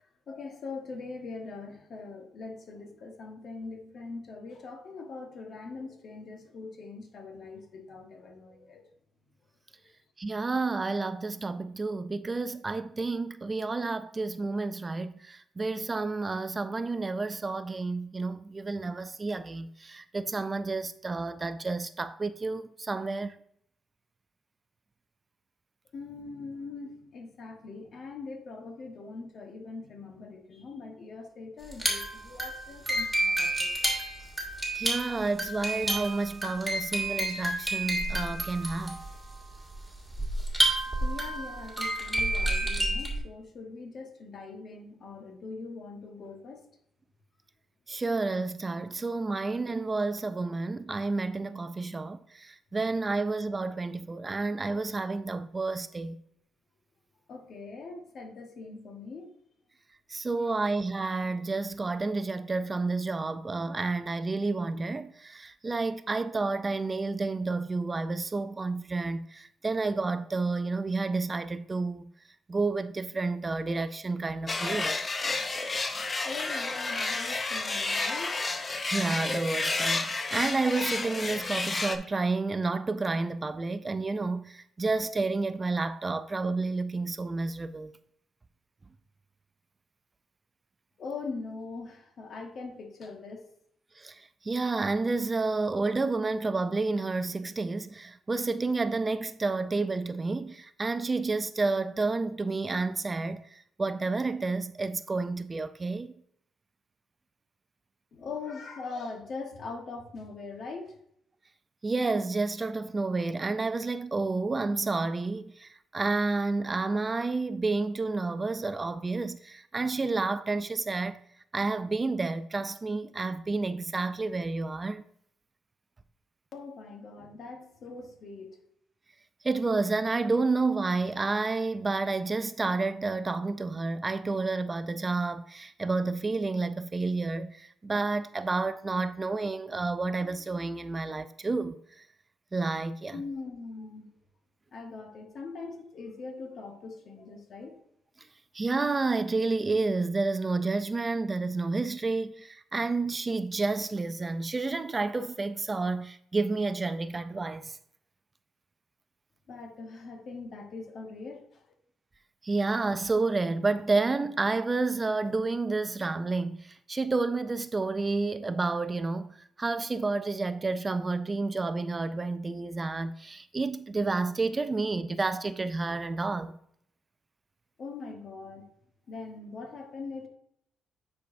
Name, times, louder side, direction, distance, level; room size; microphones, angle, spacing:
voice 1, 0.3-8.8 25.9-33.8 41.0-46.6 57.3-59.3 76.2-78.3 91.0-93.4 108.1-110.9 126.5-128.6 143.1-144.1 144.7-147.8 159.5-161.6 177.8-178.7 179.1-180.3, left 4 dB, 55° left, 1.3 m, -42 dB
voice 2, 10.2-23.4 34.7-39.0 47.9-56.2 60.1-72.1 72.5-75.0 78.8-87.9 94.0-106.1 111.8-121.2 121.5-125.0 129.4-142.0 142.5-143.2 148.5-157.8 162.4-176.6, right 3 dB, 25° right, 0.3 m, -30 dB
sound 1, 31.7-43.2, right 1 dB, 5° right, 1.9 m, -30 dB
sound 2, 74.5-82.0, left 3 dB, 30° left, 0.6 m, -31 dB
9.2 x 4.7 x 2.6 m
cardioid pair, 90°, 0 cm